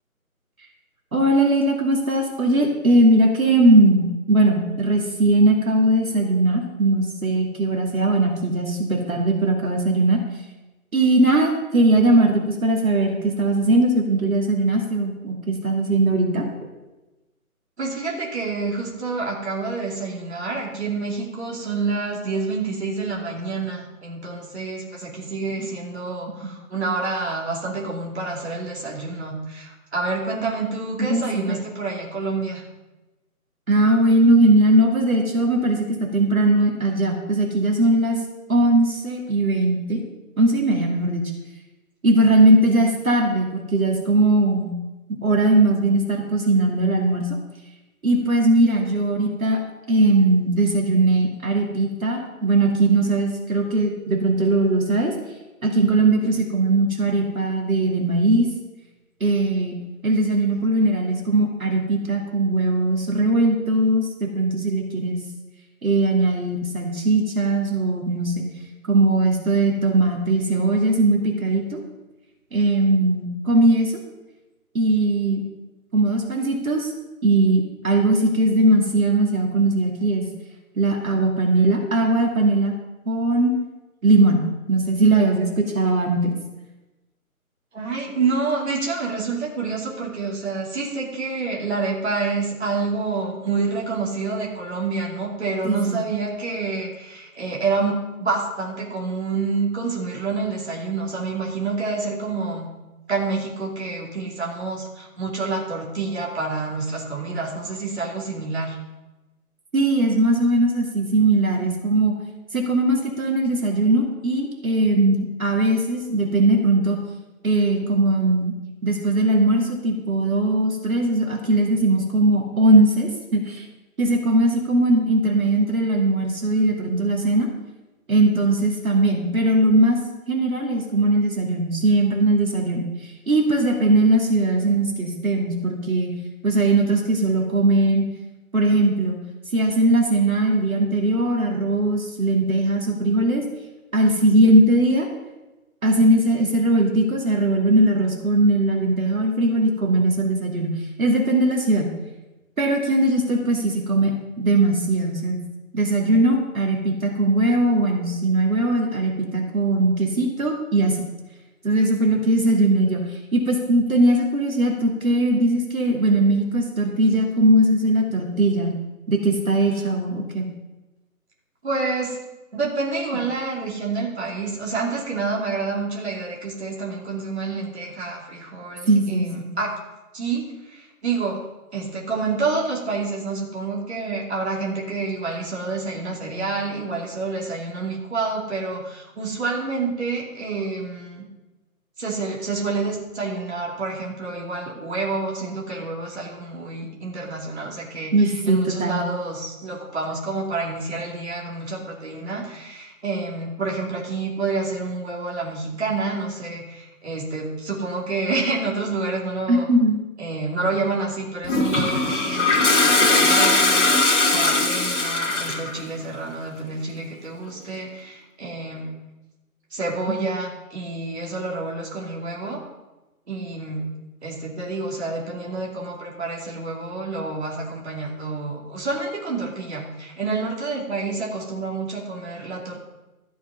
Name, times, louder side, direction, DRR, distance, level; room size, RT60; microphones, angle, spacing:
voice 1, 1.1-10.2 10.9-16.4 31.1-31.6 33.7-35.8 36.1-38.2 38.5-40.0 40.4-41.3 42.0-44.7 45.2-47.3 48.0-49.6 49.9-55.1 55.6-58.5 59.2-59.7 60.0-65.2 65.8-68.5 68.9-71.8 72.5-74.0 74.7-75.4 75.9-76.9 77.2-80.2 80.8-82.7 83.1-83.5 84.0-86.3 95.6-96.0 109.7-112.1 112.5-117.0 117.4-118.5 118.8-123.6 124.0-127.5 128.1-130.0 130.3-136.1 136.4-138.0 138.5-139.2 139.5-143.4 143.9-145.1 145.8-150.7 151.0-151.9 152.6-155.4 155.7-161.0 161.6-163.0 163.3-168.7 169.1-170.5 178.9-179.5 198.1-199.0 209.5-210.0 220.1-220.2, right 2 dB, 70° right, 0 dB, 2.7 m, -19 dB
voice 2, 17.8-32.6 87.7-102.7 103.1-108.8 171.6-172.2 172.5-179.7 180.1-181.4 181.7-191.3 192.0-209.7 210.2-218.9 219.7-222.6 223.3-223.9 224.2-232.8, right 3 dB, 45° right, -3 dB, 2.7 m, -28 dB
Toilet flush, 211.4-215.7, left 2 dB, 50° left, 2.9 m, -19 dB
13.5 x 6.9 x 5.6 m, 1.1 s
figure-of-eight pair, 165°, 44 cm